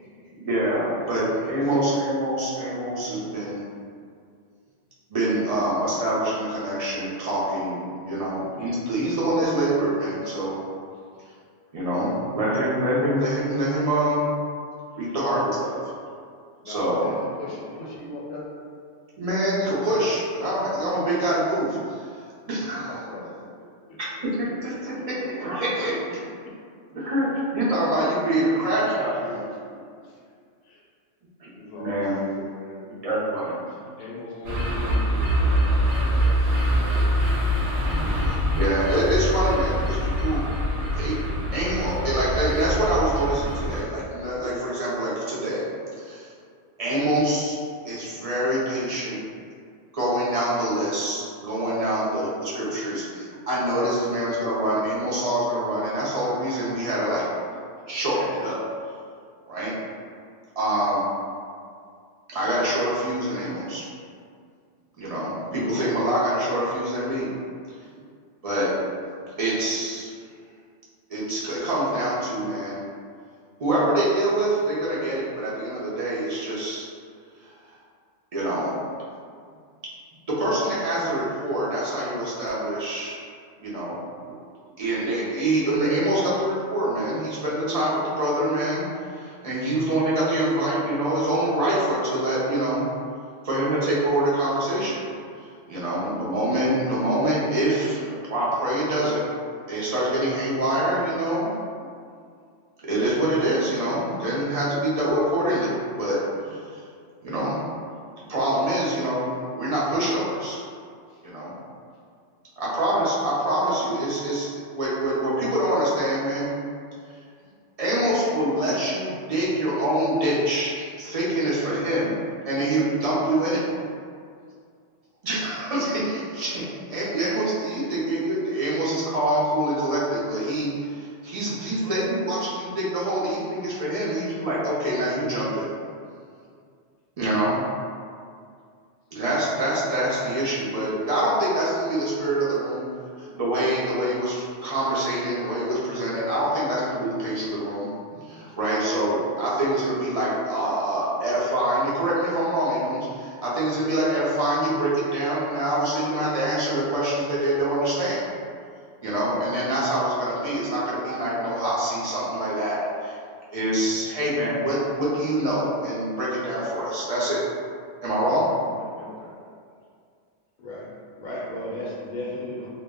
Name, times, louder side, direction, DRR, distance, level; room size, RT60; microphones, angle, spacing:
voice 1, 0.4-3.6 5.1-10.6 11.7-14.3 15.0-15.8 16.6-17.1 19.2-22.0 22.5-22.9 24.0-24.3 24.6-24.9 25.4-25.9 26.9-29.4 31.4-32.2 33.0-33.6 34.5-34.6 38.2-40.4 40.9-41.1 41.5-45.7 46.0-46.3 46.8-47.6 47.8-49.2 49.9-57.3 57.9-58.6 59.5-59.7 60.6-61.1 62.3-63.9 65.0-67.3 68.4-68.7 69.4-70.1 71.1-72.8 73.6-76.9 77.4-77.5 78.3-78.8 80.3-83.2 83.6-84.0 84.3-84.4 84.8-88.9 89.1-92.8 93.4-95.0 95.7-99.2 99.7-101.5 102.9-106.2 106.4-106.6 107.2-107.6 108.3-110.6 111.2-111.5 112.6-114.5 114.7-116.5 117.8-123.6 125.2-135.7 137.2-137.6 139.1-142.8 143.2-158.2 159.0-163.1 163.5-167.4 168.0-168.5, right 1 dB, 50° right, -7 dB, 0.4 m, -25 dB
voice 2, 16.6-18.5 22.7-23.3 23.6-24.0 24.7-24.8 25.5-26.0 26.5-26.6 27.0-27.1 29.1-30.2 30.6-30.8 31.5-33.0 34.0-36.4 36.7-37.3 111.1-111.2 131.7-131.8 148.5-148.6 168.4-169.6, left 2 dB, 75° left, -4 dB, 0.9 m, -40 dB
sound 1, 34.4-43.8, equal, 75° right, 0.8 m, -24 dB
voice 3, 171.2-172.7, left 1 dB, 55° left, -8 dB, 0.6 m, -33 dB
2.2 x 2.0 x 3.4 m, 2.2 s
omnidirectional pair, 1.2 m